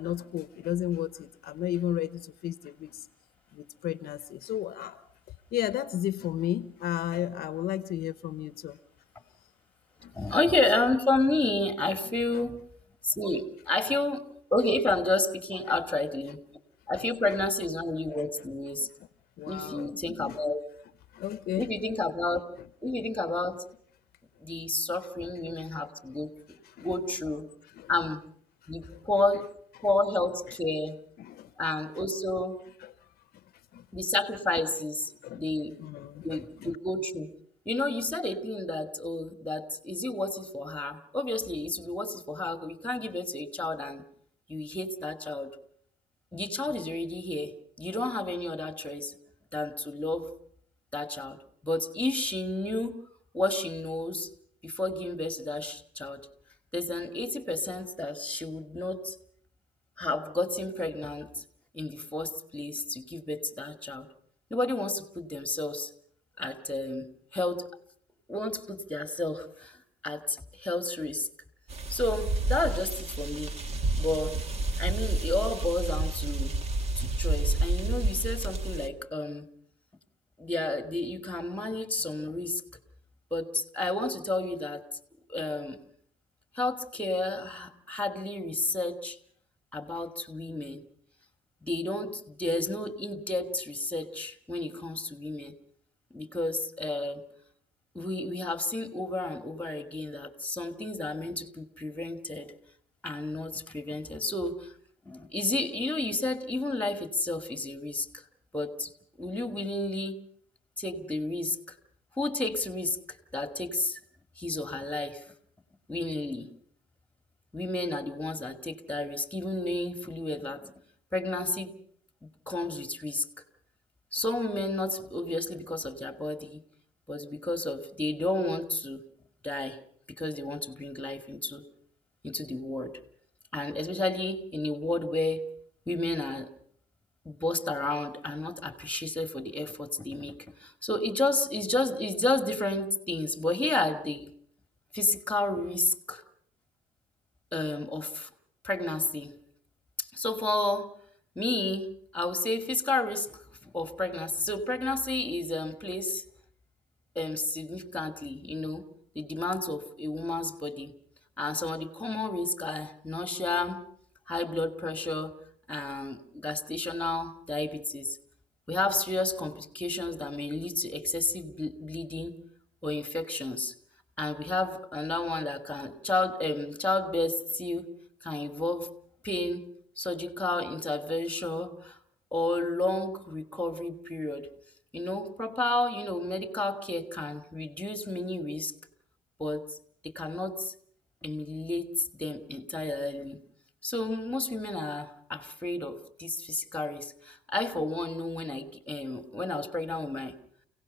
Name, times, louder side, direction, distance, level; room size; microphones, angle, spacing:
voice 1, 0.0-3.1 3.5-5.0 5.5-8.8 10.0-10.1 12.3-12.4 15.7-15.8 17.0-17.1 18.8-18.9 19.4-20.4 21.1-21.7 26.8-26.9 27.8-27.9 31.2-31.5 32.8-32.9 33.7-33.8 35.2-35.5 35.8-36.7, left 12 dB, 65° left, 0.9 m, -33 dB
voice 2, 10.1-12.6 13.0-14.3 14.5-16.4 16.9-18.9 19.5-20.6 21.6-22.4 22.8-23.7 24.4-27.4 27.9-28.2 28.7-29.4 29.8-31.0 31.6-32.6 33.9-35.8 36.2-37.3 37.7-44.0 44.5-45.5 46.3-47.5 47.8-49.2 49.5-50.3 50.9-51.4 51.6-53.0 53.3-54.3 54.6-56.3 56.7-59.2 60.0-61.3 61.7-64.1 64.5-65.9 66.4-67.7 68.3-69.8 70.0-71.3 71.9-73.6 74.0-74.4 74.8-76.5 76.9-79.5 80.4-82.6 83.3-84.8 85.3-85.8 86.5-89.2 89.7-90.8 91.6-95.5 96.1-97.2 97.9-102.5 103.0-104.7 105.1-108.2 108.5-108.9 109.2-110.2 110.8-111.8 112.2-113.0 113.3-114.0 114.4-115.2 115.9-116.5 117.5-120.7 121.1-121.7 122.5-123.3 124.1-126.6 127.1-129.0 129.4-129.8 130.2-131.7 132.2-132.9 133.5-135.5 135.9-136.5 137.3-144.3 144.9-146.2 147.5-148.3 148.6-149.4 150.0-150.9 151.4-156.2 157.2-158.8 159.1-160.9 161.4-163.8 164.3-165.3 165.7-168.2 168.7-172.4 172.8-173.7 174.2-177.9 178.2-178.9 179.2-179.7 180.0-182.0 182.3-184.5 184.9-188.7 189.4-189.8 190.0-190.7 191.2-193.4 193.8-200.4, left 2 dB, 10° left, 2.2 m, -31 dB
sound 1, 71.7-78.9, right 2 dB, 40° right, 1.8 m, -30 dB
30.0 x 17.5 x 5.5 m
cardioid pair, 110°, 17 cm